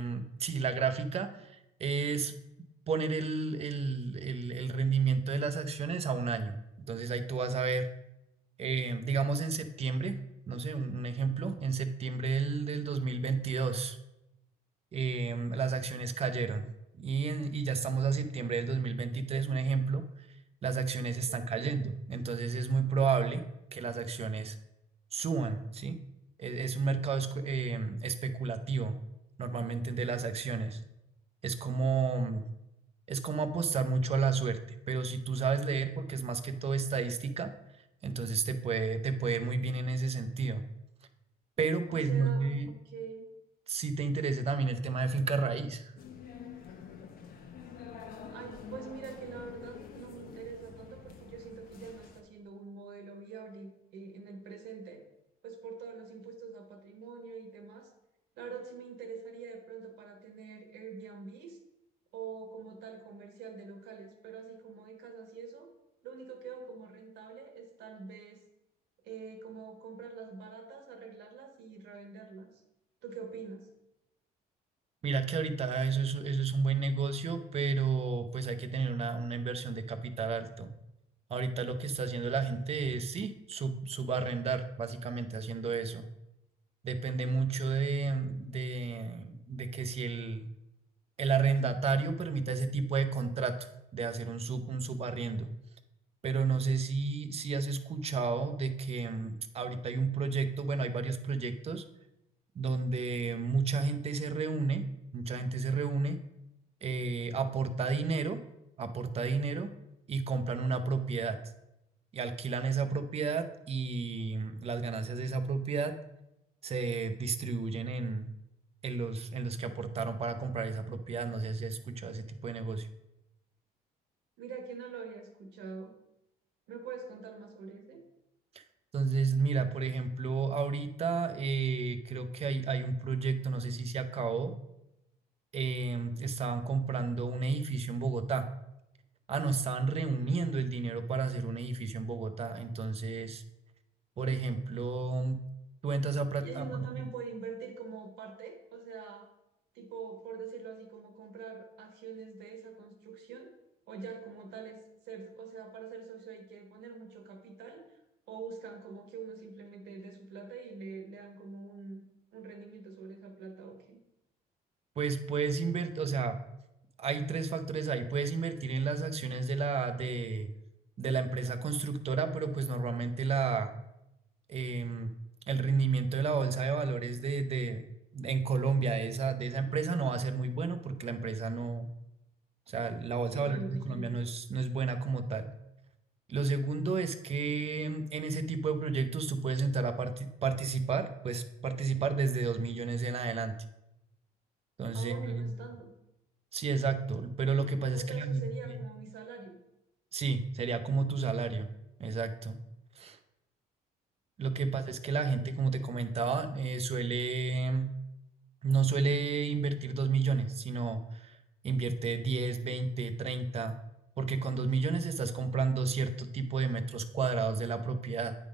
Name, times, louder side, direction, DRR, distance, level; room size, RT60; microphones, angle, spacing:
voice 1, 0.0-2.3 2.9-6.6 6.9-7.9 8.6-10.1 10.5-14.0 14.9-16.6 16.9-20.3 20.6-23.4 23.7-24.6 25.1-26.0 26.4-29.0 29.4-30.8 31.4-32.5 33.1-37.5 38.0-40.6 41.6-42.7 43.7-45.9 75.0-80.7 81.3-86.1 86.8-90.5 91.2-95.5 96.2-101.8 102.6-104.8 105.1-106.2 106.8-108.4 108.8-109.7 110.1-111.4 112.1-115.9 116.6-118.3 118.8-122.9 128.5-128.6 128.9-134.5 135.5-138.4 139.3-143.4 144.2-145.4 145.8-147.1 165.0-166.4 167.0-170.5 171.0-173.7 174.5-175.1 175.5-177.8 178.1-181.9 182.7-185.5 186.3-193.5 194.8-195.5 196.5-198.8 200.1-201.7 202.0-202.6 203.0-203.2 204.4-207.9 208.6-211.4 211.6-213.8 214.2-218.3, right 4 dB, 35° right, 9 dB, 0.7 m, -32 dB
voice 2, 41.9-43.3 48.3-55.0 55.4-57.9 58.4-61.6 62.1-65.7 66.0-68.4 69.0-72.6 73.0-73.7 124.4-125.9 126.7-128.0 146.4-149.3 149.7-153.5 153.9-158.0 158.3-162.0 162.3-164.0 183.3-184.2 194.9-195.9 197.9-199.6, right 5 dB, 80° right, 4 dB, 1.3 m, -45 dB
art gallery, 46.0-52.2, left 6 dB, 60° left, 0.9 m, -48 dB
9.1 x 3.6 x 5.0 m, 0.89 s
cardioid pair, 110°, 17 cm